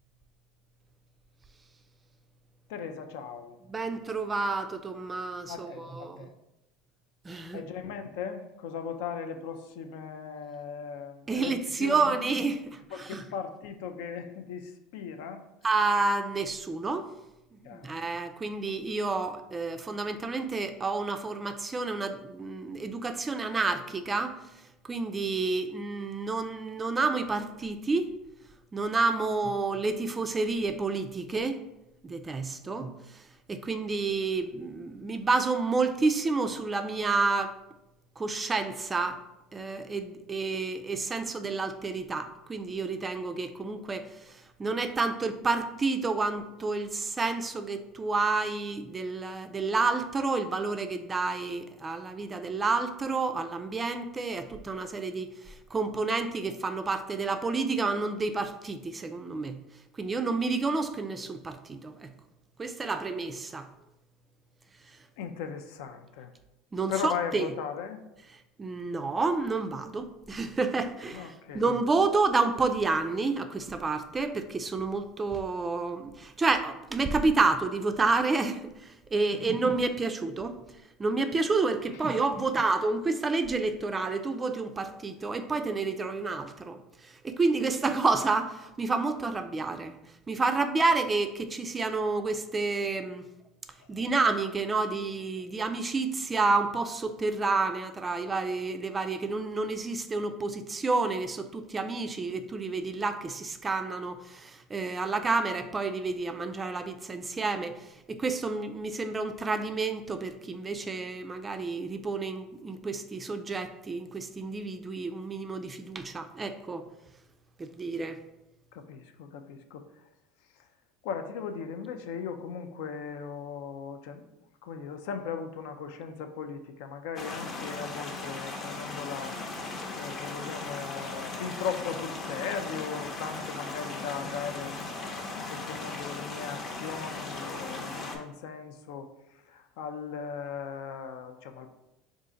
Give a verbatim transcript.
Teresa, ciao. Ben trovato, A te, a te. Tommaso. Hai già in mente cosa votare le prossime elezioni? Elezioni? Qualche partito che ti ispira? A nessuno. Eh, Eh, quindi io eh, fondamentalmente ho una formazione, una mh, educazione anarchica, quindi mh, non, non amo i partiti, non amo le tifoserie politiche, detesto, e quindi mh, mi baso moltissimo sulla mia coscienza eh, e, e- e senso dell'alterità. Quindi io ritengo che comunque non è tanto il partito quanto il senso che tu hai del- dell'altro, il valore che dai alla vita dell'altro, all'ambiente e a tutta una serie di componenti che fanno parte della politica, ma non dei partiti, secondo me. Quindi io non mi riconosco in nessun partito. Ecco, questa è la premessa. Interessante. Non Però so vai a te. votare? No, non vado. Ok. Non voto da un po' di anni a questa parte perché sono molto... cioè, mi è capitato di votare e, e non mi è piaciuto. Non mi è piaciuto perché poi ho votato con questa legge elettorale, tu voti un partito e poi te ne ritrovi un altro. E quindi questa cosa mi fa molto arrabbiare. Mi fa arrabbiare che, che ci siano queste mh, dinamiche, no, di, di amicizia un po' sotterranea tra i vari, le varie, che non, non esiste un'opposizione, che sono tutti amici, che tu li vedi là che si scannano eh, alla camera e poi li vedi a mangiare la pizza insieme. E questo mi, mi sembra un tradimento per chi invece magari ripone in, in questi soggetti, in questi individui, un minimo di fiducia. Ecco, per dire. Capisco, capisco. Guarda, ti devo dire, invece io comunque ho, cioè, come dire, ho sempre avuto una coscienza politica, magari anche a volte prendendola, eh, come diciamo, fin troppo sul serio, tanto magari da dare sotto le mie azioni di buon senso al, eh, diciamo, al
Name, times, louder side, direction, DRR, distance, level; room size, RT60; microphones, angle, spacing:
voice 1, 2.7-3.6 5.5-6.3 7.5-12.3 12.9-15.4 17.6-18.1 32.6-32.7 65.2-66.3 66.9-68.0 71.1-71.7 118.7-119.8 121.0-124.2 124.6-129.6 130.0-134.8 135.3-139.1 139.5-141.7, left 7 dB, 80° left, 7 dB, 0.4 m, -38 dB
voice 2, 3.7-6.3 7.2-7.6 11.3-13.2 15.6-17.1 17.6-24.4 24.8-28.1 28.7-31.6 32.0-37.5 38.2-39.2 39.5-59.6 60.0-62.1 62.6-63.7 66.7-67.5 68.6-80.6 81.0-90.0 90.3-93.2 93.9-116.9 117.6-118.2, right 3 dB, 20° right, 8 dB, 0.3 m, -29 dB
sound 1, 127.2-138.2, left 3 dB, 35° left, 0.6 m, -38 dB
3.8 x 2.4 x 3.7 m, 0.93 s
supercardioid pair, 120°, 0 cm